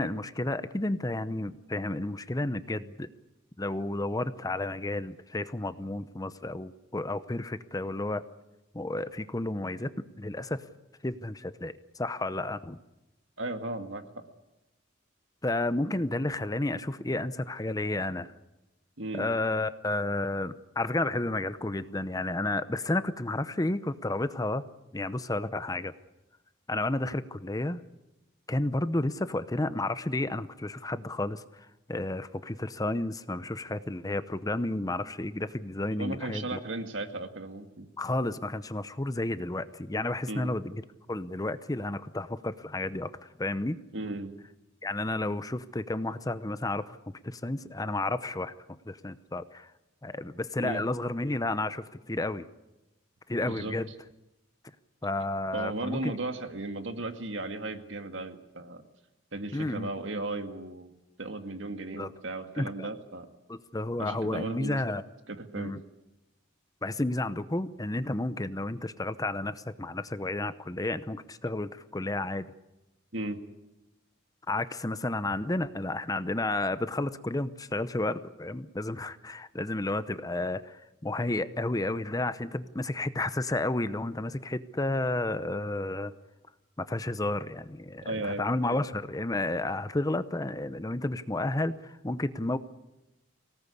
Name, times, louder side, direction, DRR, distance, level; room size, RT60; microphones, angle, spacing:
voice 1, 0.0-3.1 3.6-8.2 8.7-9.9 10.2-10.6 11.0-12.8 15.4-18.3 19.1-24.6 24.9-25.9 26.7-27.8 28.5-36.6 38.0-40.8 41.1-43.8 44.8-49.7 50.0-52.5 53.3-53.9 55.0-56.2 59.5-59.9 62.0-62.1 62.6-62.9 63.5-65.0 65.5-65.8 66.8-72.5 74.5-86.1 86.8-92.6, left 2 dB, 20° left, 13 dB, 0.7 m, -31 dB
voice 2, 13.4-14.0 19.0-19.3 35.9-37.9 40.3-40.5 43.9-44.3 50.6-50.8 53.4-53.7 55.5-58.8 59.3-63.3 64.0-64.8 65.3-65.8 73.1-73.4 88.0-88.5, right 2 dB, 70° right, 7 dB, 2.0 m, -36 dB
24.5 x 18.0 x 8.5 m, 0.97 s
head